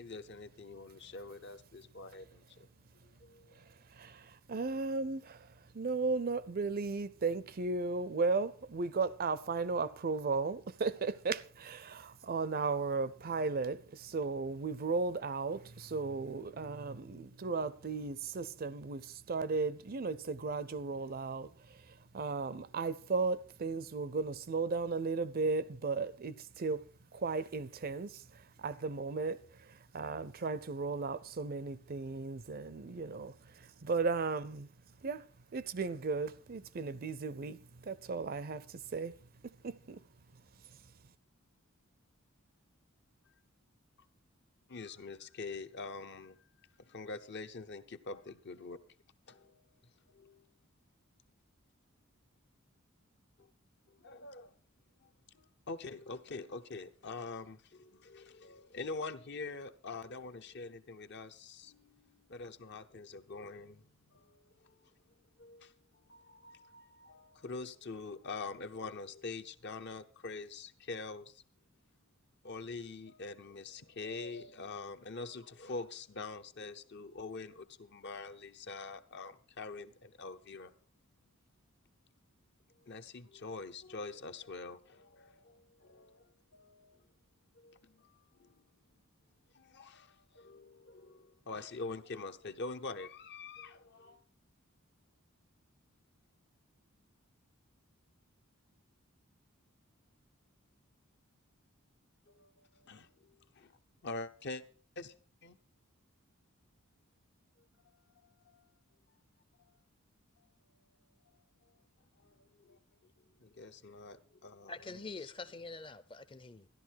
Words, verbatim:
If there's anything you want to share with us, please go ahead and share. Um, no, not really. Thank you. Well, we got our final approval on our pilot, so we've rolled out. So um, throughout the system, we've started. You know, it's a gradual rollout. Um, I thought things were going to slow down a little bit, but it's still quite intense at the moment. Um, trying to roll out so many things, and you know, but um, yeah, it's been good. It's been a busy week. That's all I have to say. Yes, Miss K. Um, congratulations and keep up the good work. Okay, okay, okay. Um, anyone here uh, that want to share anything with us? Let us know how things are going. Kudos to um, everyone on stage: Donna, Chris, Kels, Oli, and Miss K. Um, and also to folks downstairs: to Owen, Otumba, Lisa, um, Karen, and Elvira. And I see Joyce, Joyce as well. Oh, I see Owen came on stage. Owen, go ahead. All right. Can you guys hear me? I guess not. I can Um, hear you. It's cutting in and out, but I can hear you.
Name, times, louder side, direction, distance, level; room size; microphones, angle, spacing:
voice 1, 0.0-2.4 3.2-3.7 44.7-46.4 46.8-48.8 49.3-49.6 50.1-50.4 53.4-53.5 53.9-54.5 55.0-55.1 55.3-63.8 64.1-64.9 65.4-65.7 66.1-71.4 72.4-80.7 82.9-87.0 87.6-88.6 89.5-94.2 102.3-103.7 104.0-104.6 105.0-105.1 105.4-105.6 108.2-108.7 112.2-112.8 113.4-115.0, left 3 dB, 55° left, 0.8 m, -45 dB
voice 2, 3.9-26.8 27.1-34.7 35.0-35.2 35.5-39.2 39.4-40.0, right 4 dB, 45° right, 0.5 m, -36 dB
voice 3, 114.7-116.7, left 3 dB, 25° left, 0.6 m, -45 dB
13.5 x 11.0 x 4.6 m
head